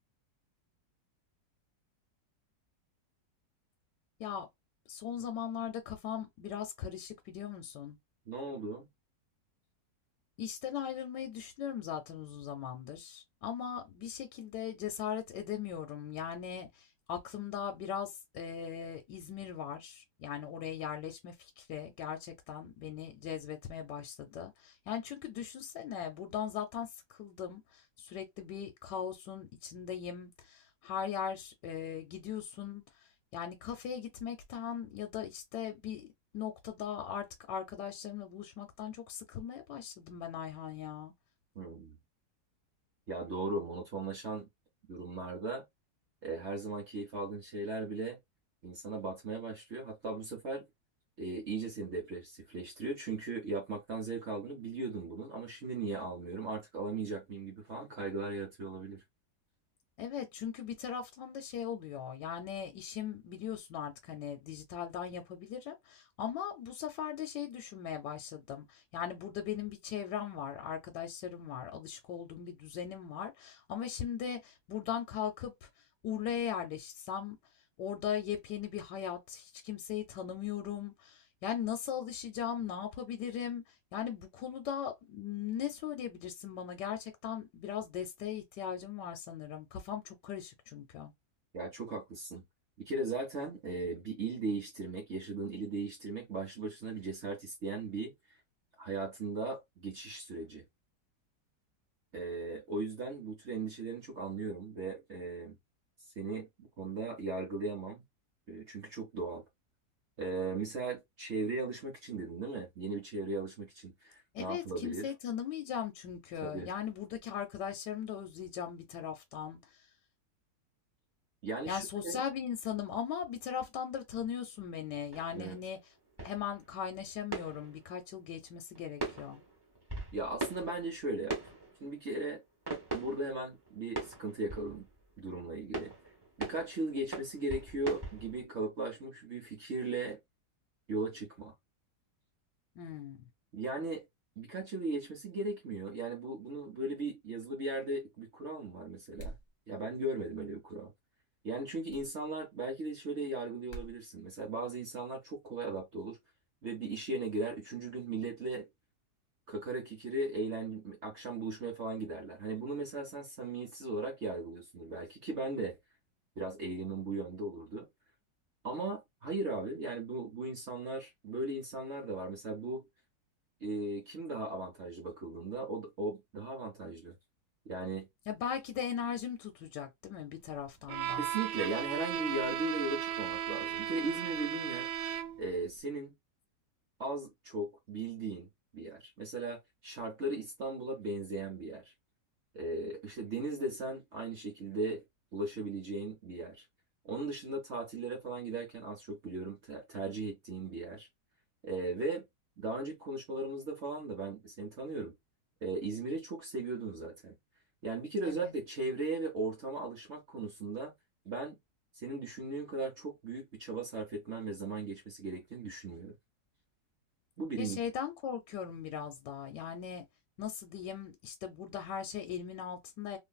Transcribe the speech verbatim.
Ya son zamanlarda kafam biraz karışık biliyor musun? Ne oldu? İşten ayrılmayı düşünüyorum zaten uzun zamandır. Ama bir şekilde cesaret edemiyorum. Yani aklımda biraz eee, İzmir var. Yani oraya yerleşme fikri gerçekten beni cezbetmeye başladı. Yani çünkü düşünsene buradan zaten sıkıldım. Sürekli bir kaosun içindeyim. Her yer eee, gidiyorsun. Yani kafeye gitmekten ya da işte bir noktada artık arkadaşlarımla buluşmaktan çok sıkılmaya başladım ben Ayhan ya. Hmm. Ya doğru, monotonlaşan durumlarda e, her zaman keyif aldığın şeyler bile insana batmaya başlıyor. Hatta bu sefer e, iyice seni depresifleştiriyor. Çünkü yapmaktan zevk aldığını biliyordum bunun ama şimdi niye almıyorum, artık alamayacak mıyım gibi falan kaygılar yaratıyor olabilir. Evet, çünkü bir taraftan da şey oluyor. Yani işim biliyorsun artık hani dijitalden yapabilirim. Ama bu sefer de şey düşünmeye başladım. Yani burada benim bir çevrem var, arkadaşlarım var, alışık olduğum bir düzenim var. Ama şimdi buradan kalkıp Urla'ya yerleşsem, orada yepyeni bir hayat, hiç kimseyi tanımıyorum. Yani nasıl alışacağım, ne yapabilirim? Yani bu konuda ne söyleyebilirsin bana? Gerçekten biraz desteğe ihtiyacım var sanırım. Kafam çok karışık çünkü. Ya çok haklısın. Bir kere zaten e, bir il değiştirmek, yaşadığın ili değiştirmek başlı başına bir cesaret isteyen bir hayatında geçiş süreci. Ee, o yüzden bu tür endişelerini çok anlıyorum ve e, seni bu konuda yargılayamam. E, çünkü çok doğal. Ee, mesela çevreye alışmak için dedin değil mi? Yeni bir çevreye alışmak için ne Evet, kimseyi yapılabilir? tanımayacağım çünkü. Tabii. Yani buradaki arkadaşlarımı da özleyeceğim bir taraftan. Yani Yani şöyle, sosyal bir insanım ama bir taraftan da tanıyorsun beni. Yani evet. hani hemen kaynaşamıyorum. Birkaç yıl geçmesi gerekiyor. Ya aslında bence şöyle yap. Şimdi bir kere burada hemen bir sıkıntı yakaladım durumla ilgili. Birkaç yıl geçmesi gerekiyor gibi kalıplaşmış bir fikirle yola çıkma. Hmm. Yani birkaç yılı geçmesi gerekmiyor. Yani bu bunu böyle bir yazılı bir yerde bir kural mı var mesela? Ya ben görmedim öyle bir kural. Yani çünkü insanlar belki de şöyle yargılıyor olabilirsin. Mesela bazı insanlar çok kolay adapte olur ve bir iş yerine girer. Üçüncü gün milletle kakara kikiri eğlen akşam buluşmaya falan giderler. Hani bunu mesela sen samimiyetsiz olarak yargılıyorsundur belki ki ben de biraz eğilimim bu yönde olurdu. Ama hayır abi, yani bu bu insanlar, böyle insanlar da var. Mesela bu e, kim daha avantajlı bakıldığında o, o daha avantajlı. Yani Ya belki de enerjim tutacak, değil mi? Bir taraftan da. kesinlikle, yani herhangi bir yargıyla yola çıkmamak lazım. Bir kere İzmir dediğin yer e, senin az çok bildiğin bir yer. Mesela şartları İstanbul'a benzeyen bir yer. E, işte deniz desen aynı şekilde ulaşabileceğin bir yer. Onun dışında tatillere falan giderken az çok biliyorum ter- tercih ettiğin bir yer. E, ve daha önceki konuşmalarımızda falan da ben seni tanıyorum. E, İzmir'i çok seviyordun zaten. Yani bir kere Evet. özellikle çevreye ve ortama alışmak konusunda ben senin düşündüğün kadar çok büyük bir çaba sarf etmen ve zaman geçmesi gerektiğini düşünmüyorum. Bu Ya birinci. şeyden korkuyorum biraz daha. Yani nasıl diyeyim işte burada her şey elimin altında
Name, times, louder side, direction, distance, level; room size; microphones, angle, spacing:
voice 1, 4.9-8.0 10.4-26.9 27.2-32.8 33.3-36.1 36.3-41.1 60.0-75.7 76.0-77.4 77.8-83.6 83.9-91.1 114.3-119.6 121.7-125.8 126.2-129.4 142.8-143.2 178.3-181.2 208.2-208.5 217.6-220.0 220.4-223.2, left 8 dB, 80° left, 1.2 m, -39 dB
voice 2, 8.3-8.9 41.6-42.0 43.1-44.5 44.9-45.6 46.2-48.2 48.6-50.6 51.2-59.0 91.5-92.4 92.8-98.1 98.8-100.6 102.1-105.6 106.2-108.0 108.5-109.4 110.2-115.1 116.4-116.7 121.4-122.2 125.3-125.6 130.1-131.4 131.8-132.4 132.9-134.9 135.2-135.9 136.4-140.2 140.9-141.5 143.5-144.0 144.4-149.3 149.7-150.9 151.4-156.2 156.6-158.7 159.5-165.8 166.4-167.9 168.6-172.8 173.6-177.1 177.7-178.1 181.1-184.9 185.4-186.1 187.0-191.8 192.5-195.0 195.3-196.6 197.0-201.1 201.6-202.2 202.6-205.1 205.6-207.3 207.8-210.9 211.3-211.6 212.0-216.1 217.4-217.8, right 3 dB, 50° right, 0.9 m, -37 dB
sound 1, 125.1-128.5 128.8-135.2 135.7-138.4, right 2 dB, 15° right, 0.9 m, -42 dB
hand slaps, 149.2-149.5 151.9-152.1 153.7-153.9, right 2 dB, 40° left, 1.1 m, -44 dB
Bowed string instrument, 180.9-185.6, right 11 dB, 80° right, 0.6 m, -36 dB
2.9 x 2.5 x 2.2 m
omnidirectional pair, 1.9 m